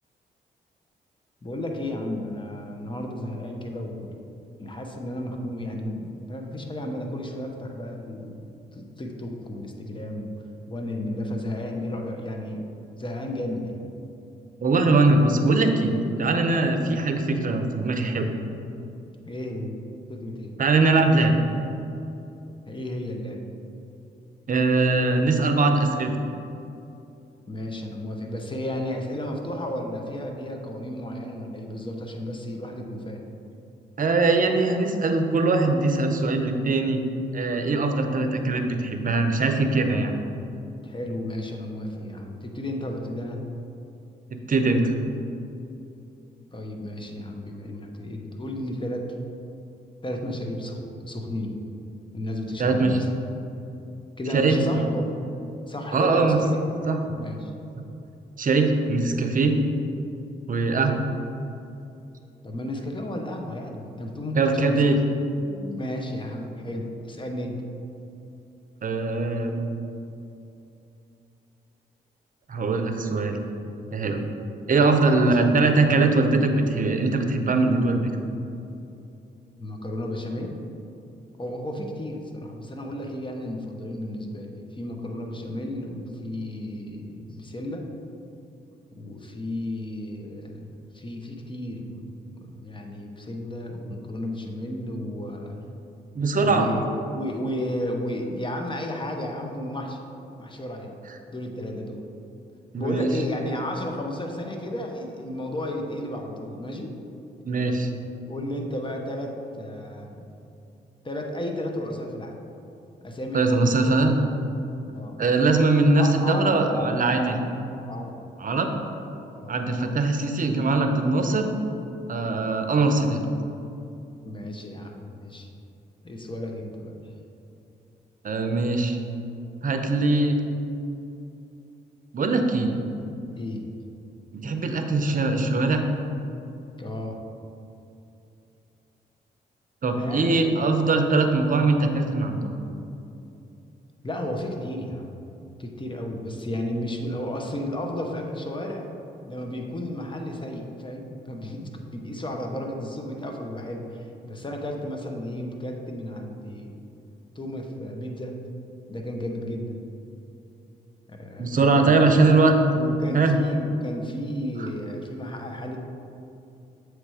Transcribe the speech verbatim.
بقول لك ايه يا عم، انا النهارده زهقان كده وحاسس ان انا مخنوق يعني. ما فيش حاجه اعملها، كل شويه افتح بقى التيك توك والانستجرام وانا ان ده فزهقان يعني، زهقان جامد يعني. والله وانا بس بقول لك ايه، تعالى انا في حاجه فكره في دماغي حلوه. ايه؟ فكره ايه؟ تعالى نلعب لعبه. ايه هي اللعبه؟ آه نسال بعض اسئله. ماشي انا موافق، بس هي يعني اسئله مفتوحه ولا فيها ليها قوانين معينه ولا ايه بالظبط، عشان بس الواحد يكون فاهم. آه يعني هنسال كل واحد يسال سؤال للتاني. آه ايه افضل ثلاث اكلات بتحبها، مش عارف إيه كده يعني. حلو ماشي انا موافق يا عم، تبتدي انت ولا تبتدي انا؟ ابتدي انت. طيب ماشي يا عم، بما انك تقول لي ثلاث ثلاث مشاريب سخ- سخنين الناس ثلاث بتشربهم مش مثلا. كده انا ماشي شاي. صح؟ صح كده اه اه مس- سؤالي؟ صح. ماشي. شاي نسكافيه وقهوه. طب ما النسكافيه هو القهوة يعني، انت بتقول ممكن تشرب كركديه. سخن. ماشي يا عم حلو، اسألني انت. آه هقول لك سؤال حلو. ايه افضل ماشي. ثلاث اكلات والدتك بتحب انت بتحبها من والدتك؟ مكرونة بشاميل. هو هو في كتير الصراحة، بس انا هقول لك ايه يعني المفضلين بالنسبة لي، في مكرونة بشاميل وفي بسلة وفي في في كتير يعني، بسلة ومكرونة بشاميل و و بسرعه. و و و يا عم اي حاجة يا عم، ومحشي محشي ورق عنب. دول التلاتة دول. بقول لك ايه، ماشي. يعني عشرة خمستاشر ثانية كده الموضوع يتقلب على طول. ماشي. ماشي. قول لي انت بقى تلات تلات اي تلات رؤساء في العالم، اسامي ثلاث رؤساء رؤساء. فعلا. اه. آه لازم من نفس ع- عرب الدولة ولا عرب عادي؟ عرب عرب. عرب. عبد الفتاح السيسي، جمال عبد الناصر، آه أنور السادات. ماشي يا عم ماشي. ايه سؤالك انت بقى؟ آه ماشي. هات لي. بقول لك إيه، ايه؟ بتحب الأكل الشا- الشوارع؟ اه. طب يعني إيه أفضل ثلاث مطاعم أنت أكلت من عندهم؟ لا، هو في كتير يا عم، في كتير قوي، بس يعني مش هو اصل الافضل في اكل الشوارع لما بيكون المحل سيء، فاهم؟ فبيقيسوا على درجة السوق بتاعه فبيبقى حلو. بس انا اكلت مثلا ايه، اكلت من عند توماس بيتزا، ده كان جامد جدا. آه بسرعة طيب و... عشان الوقت. وكان ها. في وكان في في محل حالة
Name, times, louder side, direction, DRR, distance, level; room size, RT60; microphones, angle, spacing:
voice 1, 1.4-4.2 4.6-8.5 8.7-10.3 10.7-12.7 13.0-13.8 19.2-19.8 20.1-20.6 22.7-23.4 27.5-33.2 40.8-43.4 46.5-49.1 50.0-51.6 52.1-53.1 54.2-55.1 55.7-56.8 57.1-57.5 62.4-64.8 65.5-67.6 74.8-75.4 79.6-80.6 81.4-87.8 88.9-95.6 96.4-100.0 100.4-101.0 101.3-102.1 102.8-106.9 108.3-110.2 111.0-112.4 113.0-113.8 114.9-115.2 116.0-117.6 117.9-118.2 119.3-119.6 124.2-125.5 126.0-126.9 133.3-133.7 136.8-137.2 140.0-140.5 144.0-145.2 145.6-149.0 149.2-156.8 157.3-158.3 158.9-159.8 161.1-162.0 162.7-165.8, left 1 dB, 25° left, 2 dB, 0.9 m, -33 dB
voice 2, 14.6-18.3 20.6-21.3 24.5-26.1 34.0-37.0 37.3-40.1 44.3-44.9 52.6-53.0 54.3-54.8 55.9-56.4 56.9-57.0 58.4-59.6 60.5-61.0 64.4-65.0 68.8-69.7 72.5-73.4 73.9-74.2 74.7-78.0 96.1-96.7 102.7-103.1 107.4-107.9 113.3-114.2 115.2-117.4 118.4-118.7 119.5-121.5 122.1-123.2 128.2-129.0 129.6-130.4 132.1-132.7 134.3-135.9 139.8-142.5 161.4-162.6 163.1-163.3, right 3 dB, 45° right, 5 dB, 0.7 m, -21 dB
7.4 x 3.2 x 4.8 m, 2.8 s
supercardioid pair, 55°, 19 cm